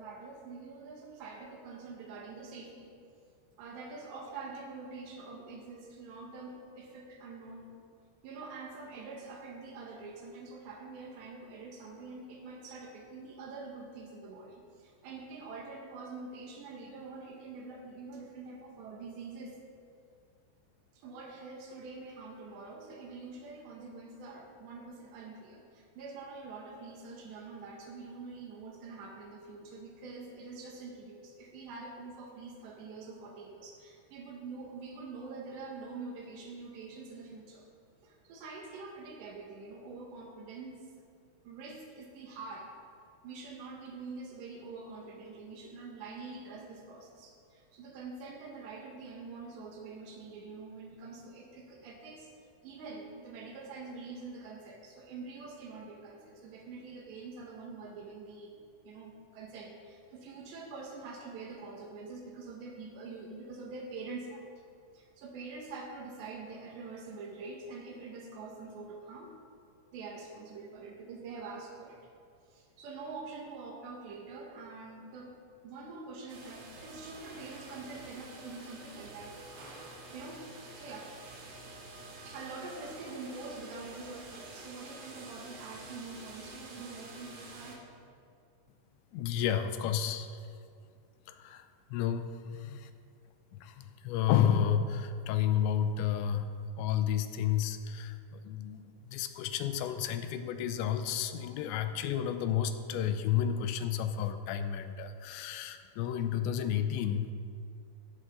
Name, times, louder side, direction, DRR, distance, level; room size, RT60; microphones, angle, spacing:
voice 1, 0.0-2.9 3.6-7.8 8.2-19.6 20.9-37.7 38.0-40.8 41.4-42.7 43.2-52.3 52.6-58.6 58.9-64.4 64.9-69.3 69.9-72.0 72.5-75.3 75.6-79.4 80.1-80.4 80.7-81.2 82.3-87.9, right 3 dB, 75° right, 0 dB, 3.8 m, -45 dB
sound 1, 76.3-87.8, right 2 dB, 55° right, 3.2 m, -48 dB
voice 2, 89.1-90.3 91.3-92.9 93.6-96.5 96.8-98.8 99.1-107.3, left 9 dB, 85° left, 9 dB, 3.0 m, -31 dB
17.0 x 13.0 x 4.0 m, 2.3 s
omnidirectional pair, 5.2 m